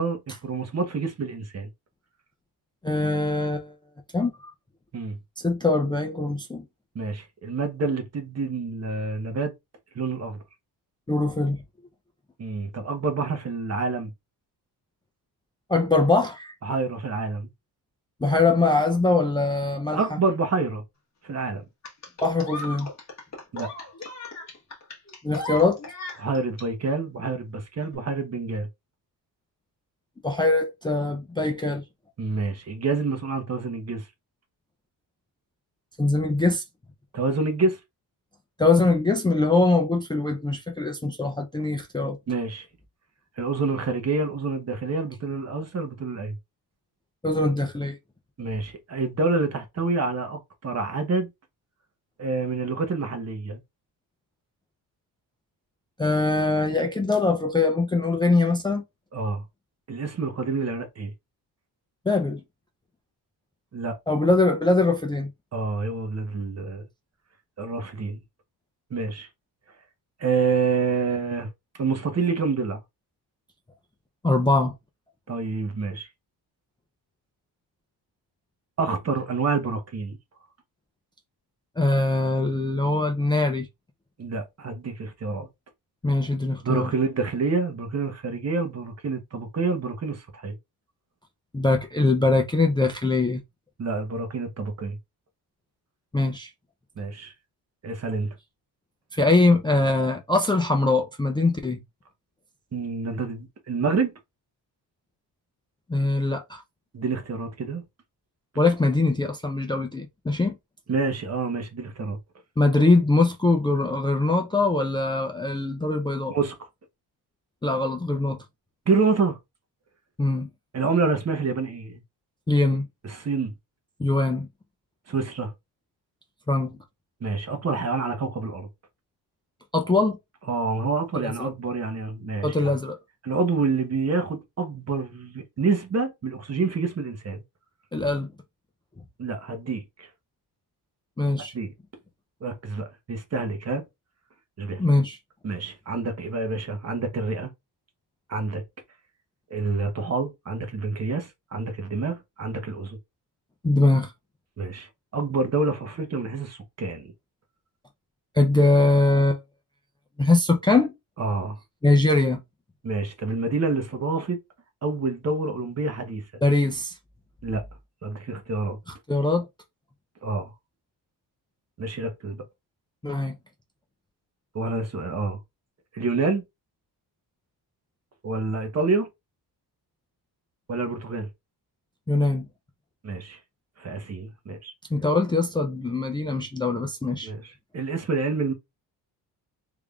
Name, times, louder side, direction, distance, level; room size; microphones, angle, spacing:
voice 1, 0.0-1.7 4.9-5.2 6.9-9.5 9.9-10.4 12.4-14.1 16.6-17.5 19.9-20.8 21.2-21.6 23.5-23.7 26.2-28.7 32.2-34.1 37.1-37.8 42.3-42.7 43.4-46.4 48.4-51.3 52.2-53.6 59.1-59.4 59.9-61.1 63.7-64.0 65.5-66.9 67.6-68.2 68.9-69.3 70.2-71.5 71.8-72.8 75.3-76.1 78.8-80.2 84.2-85.5 86.6-90.6 93.8-95.0 97.0-97.3 97.8-98.3 102.7-104.1 106.9-107.8 110.9-112.2 116.3-116.5 118.9-119.4 120.7-122.0 123.0-123.5 125.1-125.5 127.2-128.7 130.5-132.5 133.2-137.4 139.2-140.1 141.5-141.7 142.4-143.8 144.6-144.8 145.4-147.5 148.3-148.6 149.5-153.0 154.6-154.9 155.1-157.1 161.2-161.6 162.8-164.4 164.8-166.2 167.4-167.6 168.0-168.8 170.2-170.5 171.8-172.4 174.5-175.4 175.9-176.4 178.2-179.1 180.7-181.3 183.0-183.4 183.8-184.7 187.2-188.5, right 4 dB, 40° right, 1.0 m, -27 dB
voice 2, 2.8-3.7 4.1-4.5 5.4-6.6 11.1-11.6 15.7-16.5 18.2-20.0 22.2-22.9 25.2-25.8 30.2-31.8 36.0-36.6 38.6-42.2 47.2-48.0 56.0-58.8 62.1-62.4 64.1-65.3 74.2-74.7 81.8-83.7 86.0-86.9 91.5-93.4 96.1-96.5 99.1-101.8 105.9-106.6 108.6-110.6 112.6-116.4 117.6-118.4 120.2-120.5 122.5-122.9 124.0-124.5 126.5-126.8 129.7-130.2 131.1-131.5 132.4-133.0 137.9-138.3 141.2-141.5 144.8-145.2 153.6-154.1 158.3-159.4 160.2-160.9 161.8-162.4 166.4-167.0 169.1-169.5 173.0-173.3 182.1-182.5 184.9-187.3, left 2 dB, 10° left, 0.5 m, -22 dB
sound 1, 21.8-26.6 27.8-27.9, left 1 dB, 40° left, 1.4 m, -36 dB
3.5 x 3.5 x 2.4 m
cardioid pair, 130°, 42 cm